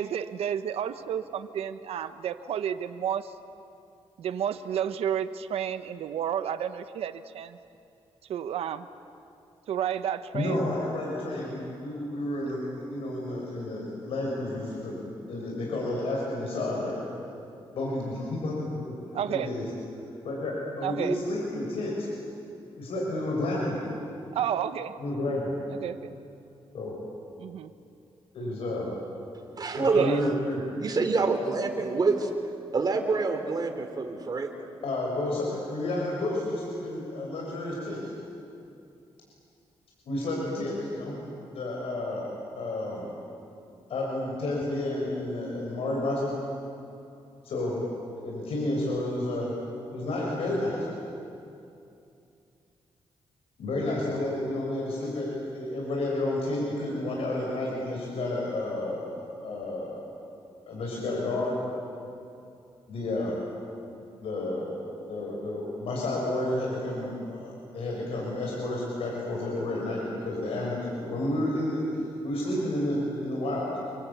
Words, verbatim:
There's also something, um, they call it the most, the most luxurious train in the world. I don't know if you had a chance to um, to ride that train. No, I ride a train. We were, you know, in the land cruiser, they call it after the side. But we, okay. But okay. We sleep in tents. We slept in a blanket. Oh, okay. Okay, okay. So, mm-hmm. There's uh. Well, yeah. You say you have a glamping. What's elaborate on glamping for me, Frank? Uh, well, we have what's a luxurious tent. We slept in tents, you know. The uh, uh, out in Tanzania and Mari Boston. So in Kenya, so it was uh, it was nice, very nice, very nice. You know, we had to sleep at, everybody had their own tent. You couldn't walk out at night unless you got a. Uh, Unless you got a dog, the uh, the the the Maasai warriors had to come. They had to come escort us back and forth over at night because the animals. When we were in, we were sleeping in the in the wild.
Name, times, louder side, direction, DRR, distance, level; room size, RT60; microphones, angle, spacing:
voice 1, 0.0-3.3 4.2-7.6 8.3-8.9 9.7-10.6 19.1-19.5 20.8-21.1 24.3-25.0 25.8-26.1 27.4-27.7 29.9-30.2, right 9 dB, 90° right, 11 dB, 1.1 m, -31 dB
voice 2, 10.3-15.0 15.3-17.0 17.7-19.7 20.2-22.1 22.8-23.8 25.0-25.5 26.7-26.9 28.3-28.9 29.7-30.6 34.8-38.1 40.0-41.2 41.5-42.3 42.5-43.1 43.9-46.3 47.4-49.5 49.9-50.9 53.6-60.0 60.7-61.6 62.9-63.4 64.2-64.7 65.1-73.8, left 1 dB, 75° left, -3 dB, 6.3 m, -31 dB
voice 3, 29.6-30.3 30.8-32.3 32.7-34.5, right 4 dB, 40° right, 5 dB, 3.5 m, -26 dB
29.5 x 23.0 x 8.5 m, 2.6 s
cardioid pair, 95°, 10 cm